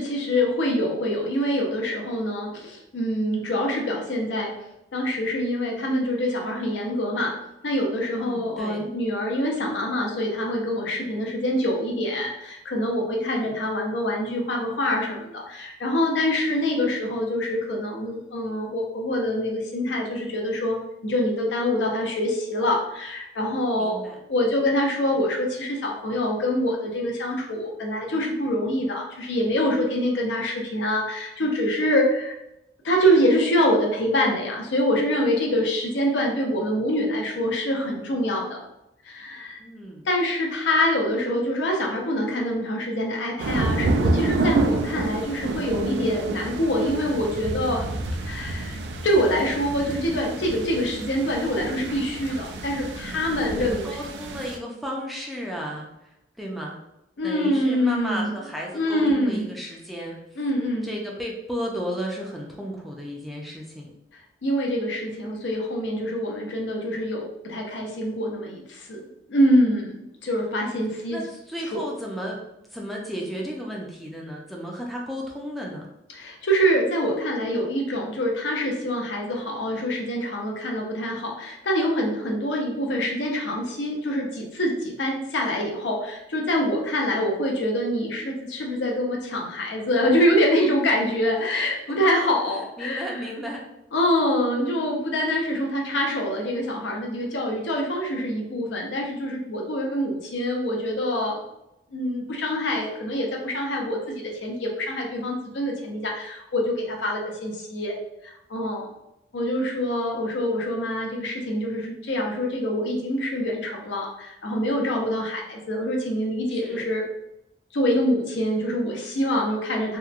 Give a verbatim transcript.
其实会有会有，因为有的时候呢，嗯，主要是表现在当时是因为他们就是对小孩儿很严格嘛。那有的时嗯，候，呃，对。女儿因为想妈妈，所以她会跟我视频的时间久一点，可能我会看着她玩个玩具、画个画儿什么的。然后但是那个时候就是可能，嗯，我婆婆的那个心态就是觉得说，你就你都耽误到她学习了。然后明白。我就跟她说，我说：“其实小朋友跟我的这个相处本来就是不容易的，就是也没有说天天跟她视频啊，就只是她就是也是需要我的陪伴的呀。”所以我是认为这个时间段对我们母女来说是很重要的。嗯。但是她有的时候就说：“啊，小孩儿不能看那么长时间的 iPad 啊什么的。”其实在我看来就是会有一点难过，因为我觉得对我来说，就这段这个这个时间段对我来说是必须的，但是他们认为沟通的一个方式啊，对吗？等于是妈妈和嗯，孩子沟通的一个嗯。时间，嗯嗯。这个被剥夺了是很痛苦的一件事情。因为这个事情，所以后面就是我们真的就是有不太开心过那么一次。嗯，就是发信息那最后说怎么怎么解决这个问题的呢？怎么和她沟通的呢？就是在我看来有一种就是她是希望孩子好，哦，说时间长了看了不太好。但有很很多一部分时间长期就是几次几番下来以后，就是在我看来，我会觉得你是是不是在跟我抢孩子啊，就有点那种感觉，不太好。明白明白。嗯，就不单单是说她插手了这个小孩儿的这个教育，教育方式是一部分，但是就是我作为一个母亲，我觉得，嗯，不伤害可能也在不伤害我自己的前提，也不伤害对方自尊的前提下，我就给她发了个信息。嗯，我就说，我说我说：“妈，这个事情就是是这样，说这个我已经是远程了，然后没有照顾到孩子，我说请您理解，就是是。作为一个母亲，就是我希望就看着她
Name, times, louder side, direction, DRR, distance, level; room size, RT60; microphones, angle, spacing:
voice 1, 0.0-4.5 4.9-7.3 7.6-32.4 32.8-38.6 39.0-39.6 40.1-47.8 48.2-48.8 49.0-54.0 57.2-58.3 58.7-59.5 60.4-60.9 64.4-69.0 69.3-71.2 71.7-71.8 76.1-93.3 93.9-101.4 101.9-107.9 108.2-108.9 109.3-117.0 117.7-120.0, equal, 90° left, 1 dB, 0.6 m, -25 dB
voice 2, 8.1-8.8 13.1-13.6 23.8-24.2 39.6-40.1 53.3-55.9 56.4-56.7 57.2-60.2 60.8-63.9 70.4-70.8 71.1-72.4 72.7-75.9 92.0-92.1 92.8-93.6 116.5-116.8, equal, ahead, -2 dB, 0.4 m, -34 dB
sound 1, 43.4-54.6, right 2 dB, 70° right, 0.3 m, -28 dB
2.8 x 2.1 x 2.3 m, 0.86 s
head